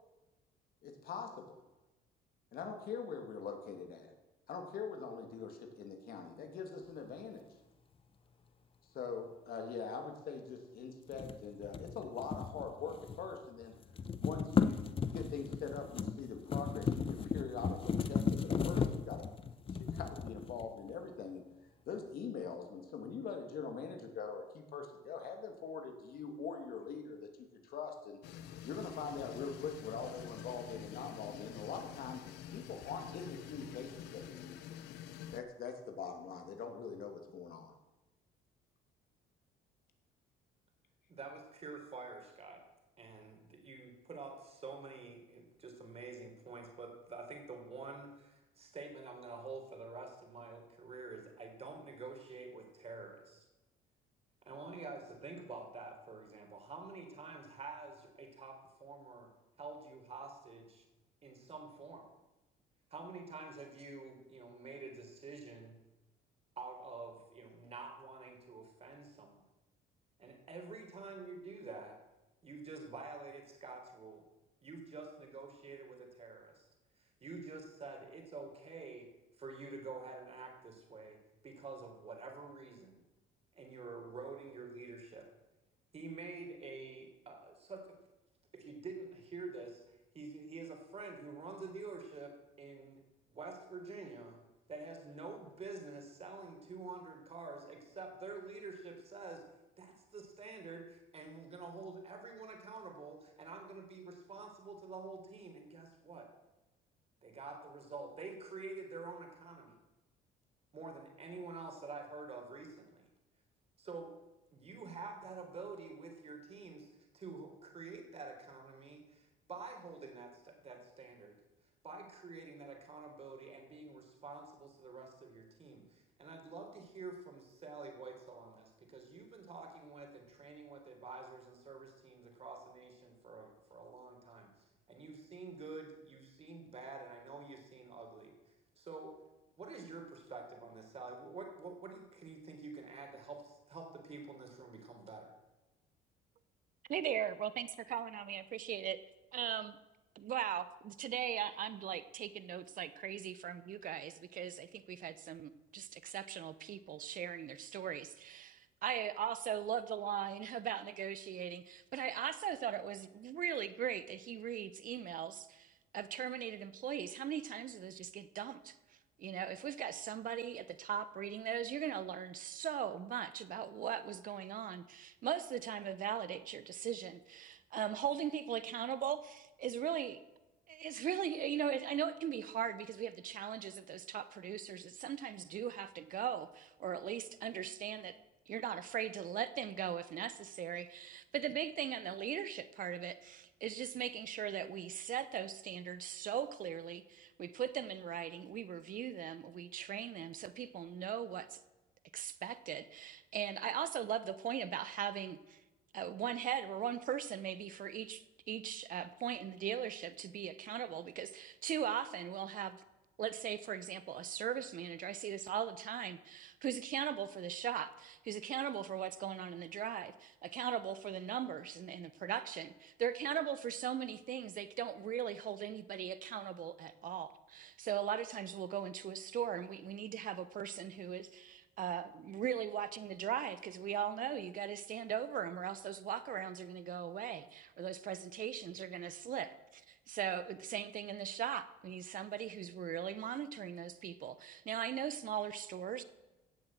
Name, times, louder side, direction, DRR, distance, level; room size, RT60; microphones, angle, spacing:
voice 1, 0.8-1.6 2.5-4.1 4.5-7.5 8.9-13.7 14.2-14.9 15.1-19.3 19.7-21.5 21.9-28.2 28.6-32.2 32.5-34.6 35.3-37.7, left 6 dB, 60° left, 5 dB, 2.6 m, -43 dB
sound 1, 11.1-13.4 13.6-20.9, left 6 dB, 30° left, 0.9 m, -36 dB
sound 2, 28.2-35.4, left 10 dB, 85° left, 0.8 m, -48 dB
voice 2, 41.1-42.6 43.0-53.5 54.4-59.3 59.6-60.8 61.2-62.1 62.9-65.8 66.6-69.4 70.2-72.0 72.4-74.3 74.6-76.7 77.0-79.1 79.4-83.0 83.5-85.3 85.9-88.0 88.5-93.0 93.3-94.4 94.7-99.5 99.8-106.3 107.2-109.8 110.7-113.1 113.8-114.1 114.5-116.9 117.1-121.4 121.8-134.5 134.9-138.3 138.8-139.2 139.6-145.3, right 4 dB, 35° right, 4 dB, 3.8 m, -49 dB
voice 3, 146.9-149.0 149.3-149.8 150.1-168.8 169.2-180.2 180.7-188.2 188.5-201.6 202.1-205.6 205.9-212.8 213.2-246.0, right 10 dB, 55° right, 15 dB, 1.0 m, -39 dB
16.5 x 7.5 x 7.6 m, 1.0 s
cardioid pair, 110°, 17 cm